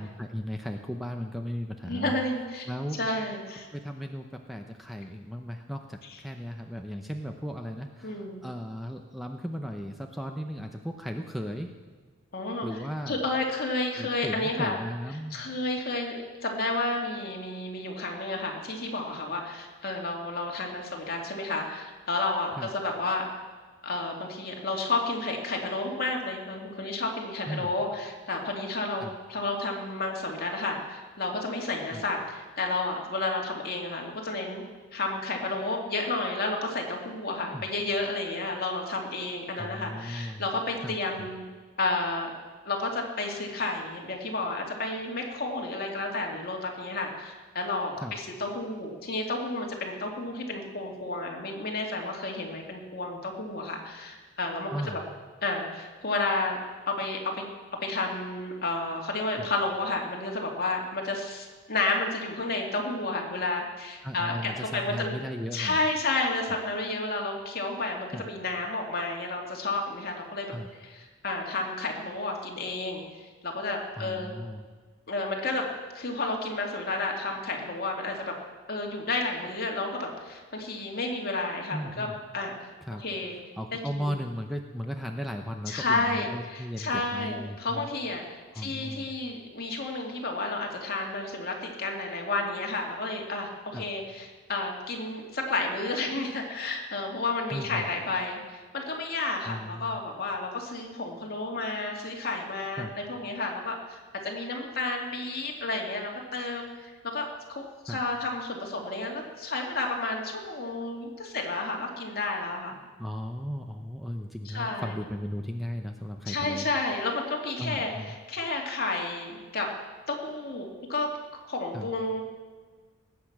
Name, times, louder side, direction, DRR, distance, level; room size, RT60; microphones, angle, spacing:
voice 1, 0.0-2.1 2.7-3.0 3.7-11.7 12.6-13.2 13.9-15.4 22.6-22.7 27.5-27.7 29.0-29.1 31.9-32.0 37.5-37.7 39.6-40.4 40.8-41.3 48.0-48.1 54.7-55.0 59.4-59.5 64.0-65.8 66.5-66.6 68.1-68.3 70.5-70.7 74.0-74.7 81.7-82.2 82.8-83.0 83.6-87.9 88.5-89.1 93.7-93.9 97.5-97.9 99.4-100.0 102.8-102.9 107.9-108.0 113.0-116.7 117.6-118.2 121.7-121.9, equal, ahead, 4 dB, 0.7 m, -36 dB
voice 2, 1.9-2.7 3.0-3.7 8.0-8.4 12.3-12.7 13.1-14.8 15.3-23.3 23.8-34.6 34.9-41.4 41.8-42.3 42.7-55.0 55.4-56.6 56.9-57.5 57.8-65.1 65.5-70.5 70.9-73.0 73.4-74.3 75.1-75.7 75.9-78.3 78.7-82.1 82.3-82.7 83.0-83.4 83.7-84.1 85.7-104.0 104.2-112.8 114.5-114.9 116.3-119.7 120.1-121.1 121.5-122.2, left 2 dB, 50° left, 0 dB, 2.3 m, -31 dB
19.5 x 8.2 x 6.0 m, 1.4 s
head